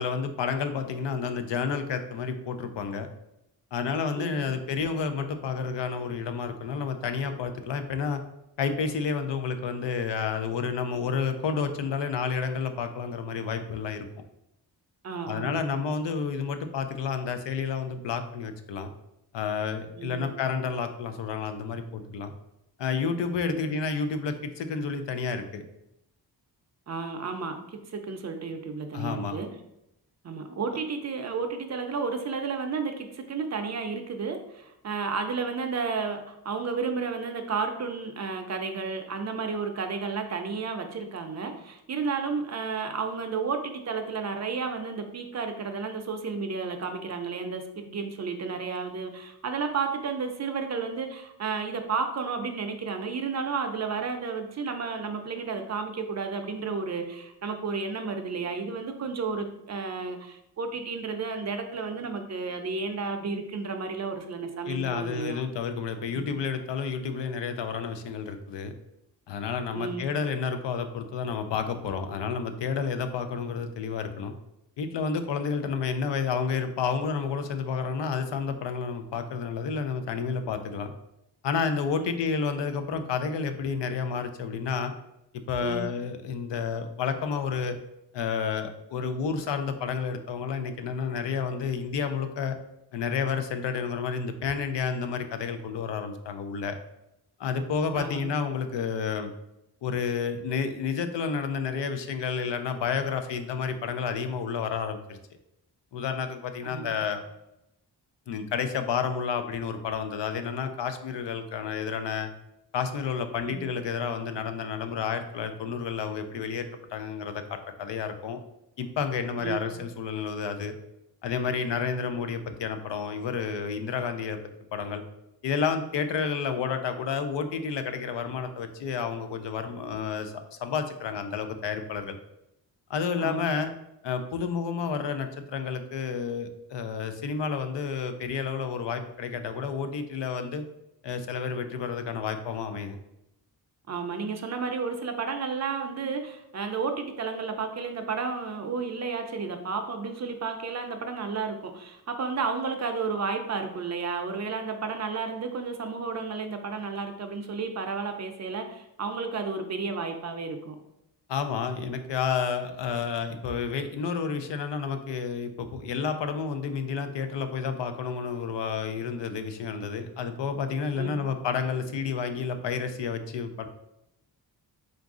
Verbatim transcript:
அதுல வந்து படங்கள் பார்த்தீங்கன்னா, அந்தந்த ஜேர்னலுக்கு ஏத்த மாரி போட்டிருப்பாங்க. அதனால வந்து அது பெரியவங்க மட்டும் பார்க்கறதுக்கான ஒரு இடமா இருக்கனால, நம்ம தனியா பார்த்துக்கலாம். இப்ப ஏன்னா, கைபேசியிலேயே வந்து உங்களுக்கு வந்து அது ஒரு நம்ம ஒரு அக்கவுண்ட் வச்சிருந்தாலே நாலு இடங்கள்ல பார்க்கலாங்கிற மாரி வாய்ப்புகள்லாம் இருக்கும். ஆ, அதனால ஆமா. நம்ம வந்து இது மட்டும் பார்த்துக்கலாம். அந்த செயலிலாம் வந்து பிளாக் பண்ணி வச்சுக்கலாம். ஆ இல்லன்னா ம். பேரன்டல் லாக்லாம் சொல்றாங்கல்ல, அந்த மாரி போட்டுக்கலாம். அ YouTubeம் எடுத்துக்கிட்டீங்கன்னா, YouTubeல கிட்ஸுக்குன்னு சொல்லி தனியா இருக்கு. ஆ, ஆமா. கிட்ஸுக்குன்னு சொல்லிட்டு YouTubeல தனியா ஆமா. இருக்கு. ஆமா. ஓடிடி தே ஓடிடி தளத்தில ஒரு சிலதுல வந்து அந்த கிட்ஸுக்குன்னு தனியா இருக்குது. அ அதுல வந்து அந்த அவங்க விரும்புற வந்து அந்த கார்ட்டூன் அ கதைகள், அந்த மாரி ஒரு கதைகள்லாம் தனியா வச்சிருக்காங்க. இருந்தாலும் அ அவங்க அந்த ஓடிடி தளத்தில நெறையா வந்து இந்த பீக்கா இருக்கிறதெல்லாம் இந்த சோசியல் மீடியால காமிக்கிறாங்களே, இந்த ஸ்குவிட் கேம் சொல்லிட்டு நெறையா இது அதெல்லாம் பார்த்துட்டு அந்த சிறுவர்கள் வந்து அ இத பார்க்கணும் அப்படின்னு நெனைக்கிறாங்க. இருந்தாலும் அதுல வரத வச்சு நம்ம நம்ம பிள்ளைங்கட்ட அத காமிக்கக்கூடாது அப்படின்ற ஒரு நமக்கு ஒரு எண்ணம் வருது இல்லையா? இது வந்து கொஞ்சம் ஒரு அ ஓடிடின்றது அந்த இடத்துல வந்து நமக்கு அது ஏன்டா அப்படி இருக்குன்ற மாரிலாம் ஒரு சில இல்ல சமயங்கள் அது வரும் இல்லையா? எதுவும் தவிர்க்க முடியாது. இப்ப YouTubeல எடுத்தாலும் YouTubeலயே நெறைய தவறான விஷயங்கள் இருக்குது. அதனால நம்ம ம். தேடல் என்ன இருக்கோ, அத பொறுத்து தான் நம்ம பார்க்க போறோம். அதனால நம்ம தேடல் எத பார்க்கணுங்கிறது தெளிவா இருக்கணும். வீட்ல வந்து குழந்தைகள்ட்ட நம்ம என்ன வயது அவங்க இருப்ப அவங்களும் நம்ம கூட சேர்ந்து பார்க்குறாங்கன்னா, அது சார்ந்த படங்கள நம்ம பார்க்கறது நல்லது. இல்ல நம்ம தனிமையில பார்த்துக்கலாம். ஆனா இந்த ஓடிடிகள் வந்ததுக்கப்புறம் கதைகள் எப்படி நெறைய மாறுச்சு அப்டின்னா, இப்ப ம். இந்த வழக்கமா ஒரு அ ஒரு ஊர் சார்ந்த படங்கள் எடுத்தவங்கலாம் இன்னைக்கு என்னன்னா, நெறைய வந்து இந்தியா முழுக்க நெறைய பேர சென்றடையணுங்கிற மாரி இந்த பேன் இண்டியா இந்த மாரி கதைகள் கொண்டு வர ஆரம்பிச்சுட்டாங்க உள்ள. அது போக ஆமா. பார்த்தீங்கன்னா, உங்களுக்கு ஒரு நி நிஜத்தில நடந்த நெறைய விஷயங்கள் இல்லன்னா பயோகிராஃபி இந்த மாரி படங்கள் அதிகமா உள்ள வர ஆரம்பிச்சுருச்சு. உதாரணத்துக்கு பார்த்தீங்கன்னா, அந்த ஆமா. ம் கடைசியா பாராமுல்லா அப்படின்னு ஒரு படம் வந்தது. அது என்னன்னா காஷ்மீர்களுக்கான எதிரான காஷ்மீர்ல உள்ள ம். பண்டிட்டுகளுக்கு எதிரா வந்து நடந்த நடைமுறை ஆயிரத்து தொள்ளாயிரத்து தொண்ணூறுகள்ல அவங்க எப்படி வெளியேற்றப்பட்டாங்கங்கிறத காட்டுற கதையா இருக்கும். இப்ப அங்க என்ன மாரி ம். அரசியல் சூழல் நிலவுது அது. அதே மாரி நரேந்திர மோடிய பத்தியான படம், இவரு இந்திரா காந்திய பத்தி படங்கள். இதெல்லாம் தியேட்டர்கள்ல ஓடாட்டா கூட ஓடிடில கிடைக்கிற வருமானத்த வச்சு அவங்க கொஞ்சம் வருமா அ ச சம்பாதிச்சுக்கிறாங்க அந்த அளவுக்கு தயாரிப்பாளர்கள். அதுவும் இல்லாம ஆமா. அ புதுமுகமா வர்ற நட்சத்திரங்களுக்கு சினிமால வந்து பெரிய அளவுல ஒரு வாய்ப்பு கிடைக்காட்டா கூட, ஓடிடில வந்து அ சில பேர் வெற்றி பெறதுக்கான வாய்ப்பாவும் அமையுது. ஆமா. நீங்க சொன்ன மாரி ஒரு சில படங்கள்லாம் வந்து அ அந்த ஓடிடி தளங்கள்ல பார்க்கையில இந்த படம் ஓ! இல்லையா? சரி இத பார்ப்போம் அப்படின்னு சொல்லி பார்க்கையில அந்த படம் நல்லாருக்கும். அப்ப வந்து அவங்களுக்கு அது ஒரு வாய்ப்பா இருக்கும் இல்லையா? ஒருவேள அந்த படம் நல்லாருந்து கொஞ்சம் சமூக ஊடகங்கள்ல இந்த படம் நல்லாருக்கு அப்படின்னு சொல்லி பரவலா பேசையில, அவங்களுக்கு அது ஒரு பெரிய வாய்ப்பாவே இருக்கும். ஆமா. எனக்கு அ அ இப்போ வெ இன்னொரு ஒரு விஷயம் என்னன்னா, நமக்கு இப்போ பு எல்லா படமும் வந்து மிந்திலாம் தியேட்டர்ல போய் தான் பார்க்கணும்னு ஒரு வ இருந்தது விஷயம் இருந்தது. அது போக பார்த்தீங்கன்னா, இல்லன்னா நம்ம ம். படங்கள் சிடி வாங்கி இல்ல பைரசிய வச்சு ப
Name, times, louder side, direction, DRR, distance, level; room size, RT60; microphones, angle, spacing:
voice 1, 0.0-3.1 3.7-8.2 8.6-14.1 15.3-18.9 19.3-22.3 22.8-25.6 28.9-29.4 64.7-68.7 69.3-74.3 74.8-80.9 81.4-84.9 85.3-87.8 88.1-92.5 92.9-96.8 97.4-99.3 99.8-105.2 105.9-107.2 108.3-112.3 112.7-116.7 116.9-118.4 118.8-120.7 121.2-124.4 124.7-125.0 125.4-132.2 132.9-133.7 134.0-140.6 141.0-143.0 161.3-173.7, left 6 dB, 90° left, 8 dB, 0.5 m, -30 dB
voice 2, 4.1-4.5 15.0-15.8 19.9-20.3 23.4-23.6 26.9-29.5 30.2-65.4 66.1-66.2 69.7-70.1 81.9-82.1 85.6-85.9 97.9-98.3 106.6-107.1 113.4-113.6 119.4-119.7 133.2-133.5 143.9-160.8 164.0-164.1 170.9-171.3, right 5 dB, 40° right, 6 dB, 0.4 m, -32 dB
3.9 x 2.5 x 3.6 m, 0.84 s
wide cardioid pair, 145°, 41 cm